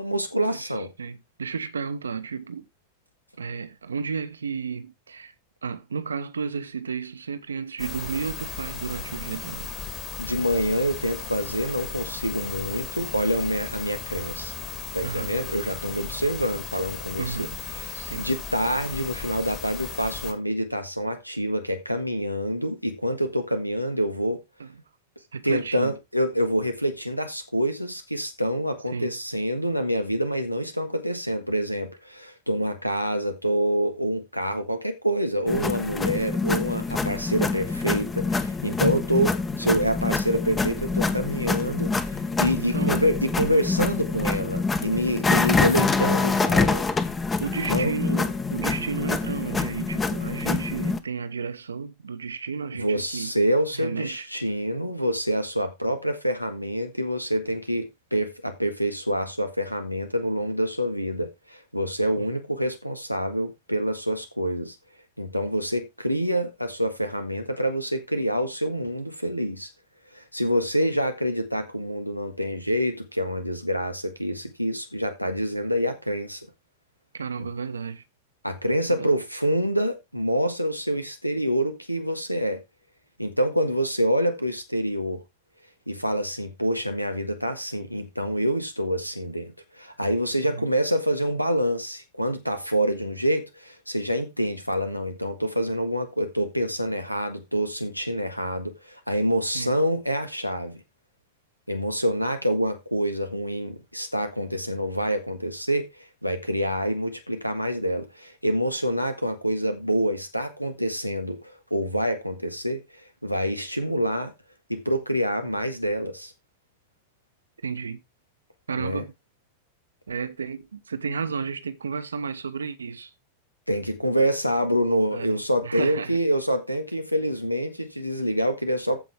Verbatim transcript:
musculação. É, deixa eu te perguntar, tipo, é, onde é que... Ah, no caso, tu exercita isso sempre antes de dormir ou tu faz durante o dia? De manhã eu tento fazer, não consigo muito. Olha a minha, a minha crença, tá entendendo? Eu já estou me observando, falando com você. Uhum. De tarde, no final da tarde, eu faço uma meditação ativa, que é caminhando. E quando eu estou caminhando, eu vou tentando, eu, eu vou refletindo as coisas que estão acontecendo Sim. na minha vida, mas não estão acontecendo. Por exemplo, estou numa casa, tô, ou um carro, qualquer coisa, ou uma mulher, ou uma parceira perfeita. Então eu estou, se eu é a parceira perfeita, eu estou caminhando e, e, e conversando com ela. E me... Tem a direção do destino, a gente Você é o seu remete. destino, você é a sua própria ferramenta e você tem que aperfeiçoar a sua ferramenta no longo da sua vida. Você é o único responsável pelas suas coisas. Então você cria a sua ferramenta para você criar o seu mundo feliz. Se você já acreditar que o mundo não tem jeito, que é uma desgraça, que isso e que isso, já está dizendo aí a crença. Caramba, é verdade. A crença é. profunda mostra o seu exterior, o que você é. Então quando você olha para o exterior e fala assim, poxa, minha vida está assim, então eu estou assim dentro. Aí você já começa a fazer um balance. Quando está fora de um jeito, você já entende, fala, não, então eu estou fazendo alguma coisa, eu estou pensando errado, estou sentindo errado. A emoção Sim. é a chave. Emocionar que alguma coisa ruim está acontecendo ou vai acontecer, vai criar e multiplicar mais dela. Emocionar que uma coisa boa está acontecendo ou vai acontecer, vai estimular e procriar mais delas. Entendi. Caramba. É. É, tem, você tem razão, a gente tem que conversar mais sobre isso. Tem que conversar, Bruno. É. Eu só tenho que, eu só tenho que, infelizmente, te desligar. Eu queria só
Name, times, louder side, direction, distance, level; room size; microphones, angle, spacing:
voice 1, 0.0-0.9 10.2-14.5 14.9-17.5 17.7-24.4 25.4-46.9 47.7-48.0 52.7-64.8 65.2-69.7 70.1-76.4 78.4-82.6 83.2-85.2 85.9-100.8 101.7-111.4 111.7-114.3 114.7-116.3 118.7-119.0 123.7-129.0, equal, 90° left, 1.7 m, -26 dB
voice 2, 1.0-2.6 3.4-5.3 5.6-9.8 15.0-15.3 17.2-17.6 17.9-18.3 24.6-24.7 25.3-25.9 28.9-29.2 42.7-43.0 47.4-53.3 53.7-54.3 62.2-62.3 77.1-78.0 78.9-79.2 90.4-90.7 99.5-99.7 117.6-118.0 118.7-119.1 120.1-123.1 125.1-126.2, right 5 dB, 70° right, 1.0 m, -32 dB
sound 1, 7.8-20.3, left 6 dB, 30° left, 2.8 m, -36 dB
sound 2, 35.5-51.0, left 4 dB, 15° left, 1.1 m, -26 dB
14.5 x 5.2 x 3.4 m
figure-of-eight pair, 90°, 0 cm